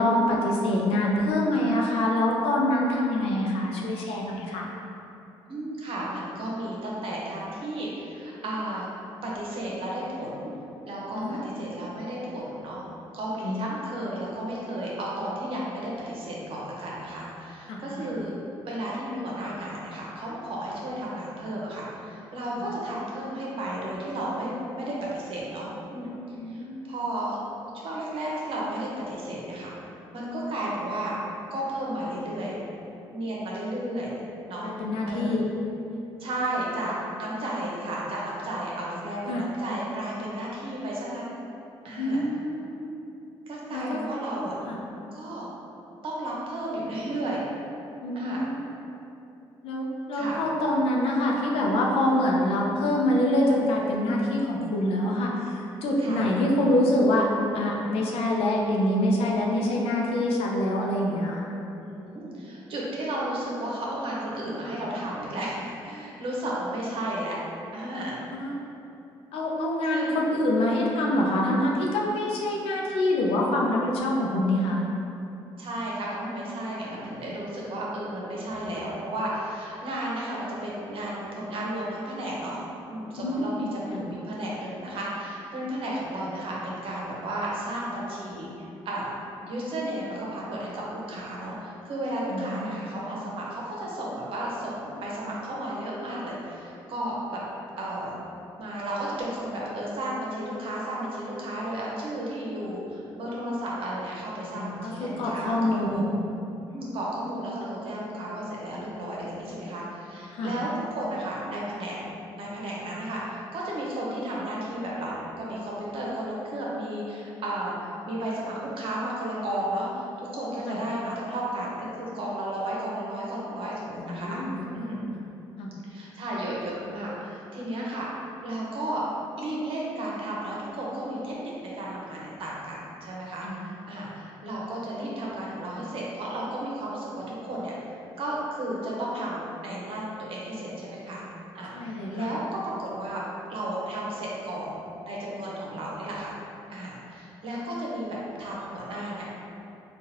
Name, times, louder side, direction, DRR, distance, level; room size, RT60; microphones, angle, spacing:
voice 1, 0.0-4.6 11.1-11.4 13.4-13.6 17.7-18.1 26.4-26.9 34.6-35.4 39.3-39.4 42.0-43.0 43.7-44.0 44.7-44.8 48.0-48.7 49.6-61.5 68.4-68.5 69.3-74.8 83.2-84.0 92.3-92.8 104.5-106.2 110.3-110.5 120.7-120.8 124.0-124.5 124.7-125.2 125.6-125.7 133.4-133.5 141.7-142.3, left 1 dB, 75° left, -2 dB, 0.6 m, -25 dB
voice 2, 5.5-8.8 9.2-10.5 10.9-12.8 13.1-18.3 18.6-26.1 26.5-27.4 27.7-29.7 30.1-31.1 31.5-32.6 33.1-34.1 34.5-34.7 35.1-35.4 36.2-41.3 41.8-42.2 43.5-44.6 45.1-45.5 46.0-47.4 48.1-48.5 50.1-50.4 56.0-56.2 61.8-67.4 67.7-68.2 68.5-68.6 69.8-70.1 71.2-71.6 75.6-82.6 82.9-88.5 88.8-89.1 89.5-97.4 97.8-98.1 98.6-106.0 106.7-112.0 112.4-117.8 118.1-124.4 124.7-125.0 125.8-128.1 128.4-129.0 129.4-137.7 138.2-141.2 141.5-143.2 143.5-144.7 145.0-146.3 146.7-149.3, right 1 dB, 65° right, -4 dB, 0.8 m, -33 dB
3.9 x 2.4 x 2.7 m, 2.8 s
supercardioid pair, 70°, 10 cm